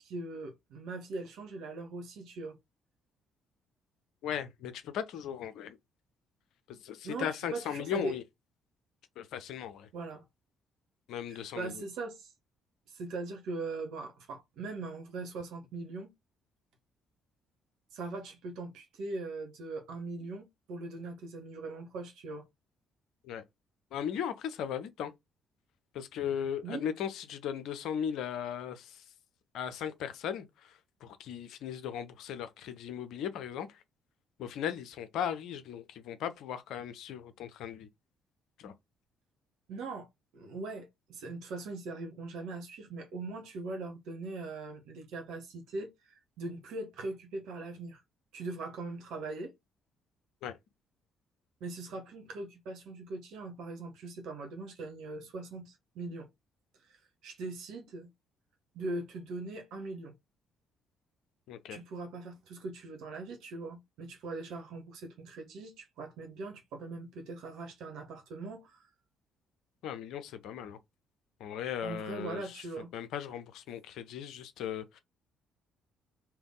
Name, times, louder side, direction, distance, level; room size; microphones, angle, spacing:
voice 1, 0.0-2.6 7.0-8.1 9.9-10.2 11.3-12.3 12.9-16.1 17.9-22.4 26.6-26.9 39.7-40.1 40.3-48.0 48.3-49.5 51.6-56.3 57.2-58.1 58.7-60.1 61.7-68.9 71.8-72.9, right 3 dB, 60° right, 1.1 m, -41 dB
voice 2, 4.2-5.8 6.7-8.2 9.2-9.9 11.1-11.8 23.2-23.4 23.9-25.1 25.9-29.0 29.5-33.8 34.4-37.9 38.6-38.7 50.4-50.6 61.5-61.8 69.8-70.8 71.4-72.6 72.9-75.0, left 9 dB, 60° left, 0.6 m, -37 dB
3.4 x 2.9 x 3.8 m
figure-of-eight pair, 45°, 0 cm